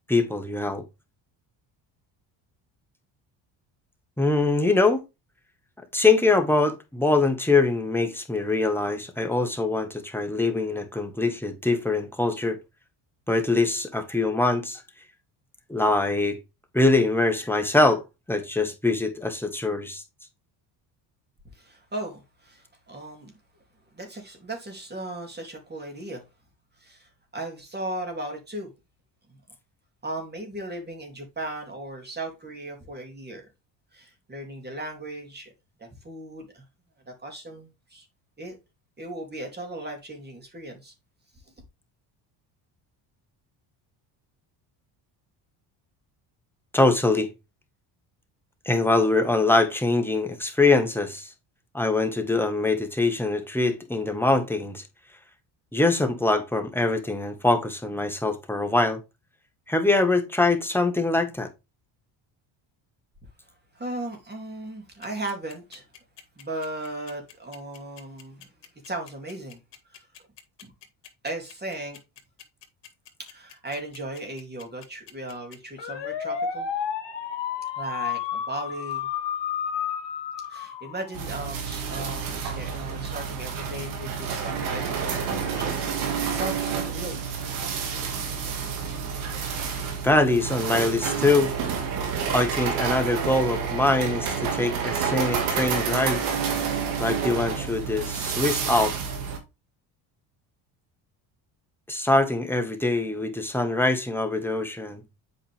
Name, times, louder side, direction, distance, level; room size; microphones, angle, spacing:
voice 1, 0.1-0.8 4.2-5.0 5.9-12.6 13.3-14.8 15.7-16.4 16.7-20.0 46.7-47.3 48.7-51.3 51.7-54.8 55.7-59.0 59.7-61.5 90.0-91.5 92.3-96.3 97.0-99.0 101.9-105.0, left 2 dB, 5° left, 1.8 m, -23 dB
voice 2, 21.5-23.3 23.9-26.2 26.8-28.7 29.3-29.4 30.0-33.4 33.9-35.5 35.8-36.6 37.1-38.1 38.4-38.6 39.0-40.9 63.7-65.8 66.3-68.5 68.8-69.6 69.9-70.1 70.6-70.7 71.2-72.0 73.2-76.7 77.8-79.1 80.5-87.2, right 1 dB, 20° right, 3.2 m, -37 dB
sound 1, 65.0-81.5, left 8 dB, 60° left, 2.3 m, -32 dB
sound 2, 81.1-99.4, right 6 dB, 80° right, 2.3 m, -29 dB
8.1 x 4.9 x 3.6 m
supercardioid pair, 80°, 49 cm